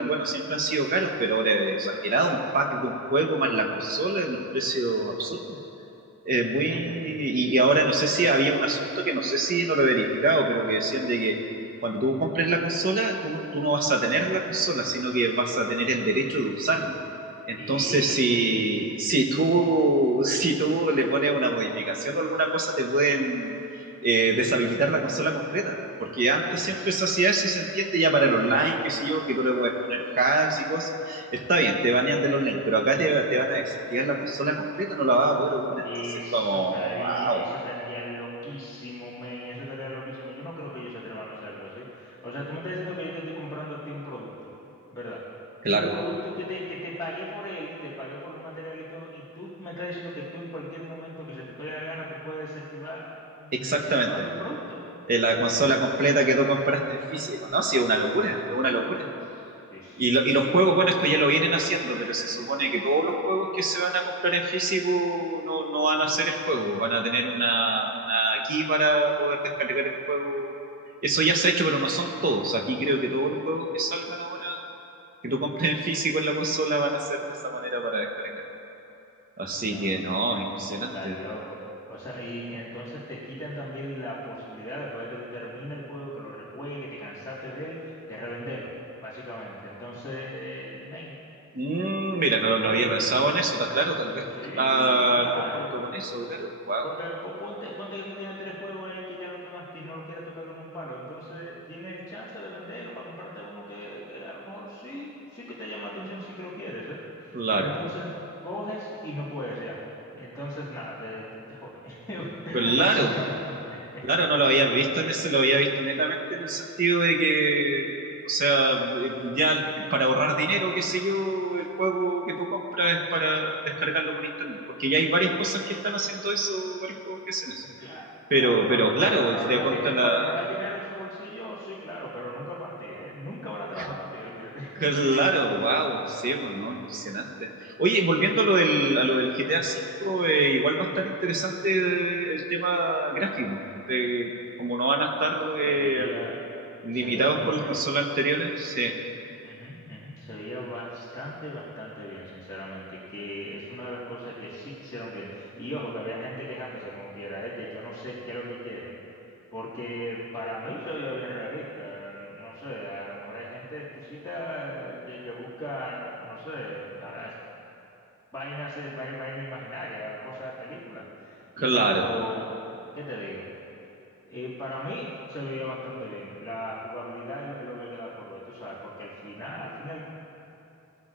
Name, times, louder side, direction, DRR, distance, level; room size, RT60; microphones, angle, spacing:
voice 1, 0.0-5.6 6.2-11.4 11.8-16.9 17.5-23.6 24.0-35.8 36.3-37.5 45.6-45.9 53.5-54.1 55.1-59.1 60.0-70.5 71.0-74.6 75.2-78.4 79.4-81.1 91.5-94.3 94.6-95.4 95.7-96.9 107.3-107.7 112.5-113.1 114.1-118.0 118.2-127.6 128.3-130.3 134.8-137.5 137.8-143.6 143.9-146.1 146.8-149.0 171.6-172.0, right 2 dB, 40° right, 3 dB, 1.0 m, -25 dB
voice 2, 17.5-19.0 26.5-27.2 35.8-44.5 44.9-45.3 45.7-54.8 55.5-55.9 56.2-56.3 59.0-59.1 59.4-60.6 61.1-61.6 79.5-80.0 80.7-81.6 81.9-88.7 89.0-91.1 92.6-93.1 94.3-95.7 96.8-108.1 108.4-109.8 110.1-113.3 113.7-114.0 127.6-134.9 135.6-135.7 138.2-138.4 139.7-139.8 145.6-146.4 146.9-147.8 149.4-159.0 159.5-167.4 168.3-172.4 172.9-173.5 174.3-180.0, equal, 15° left, -8 dB, 1.7 m, -37 dB
19.5 x 13.5 x 2.5 m, 2.9 s
head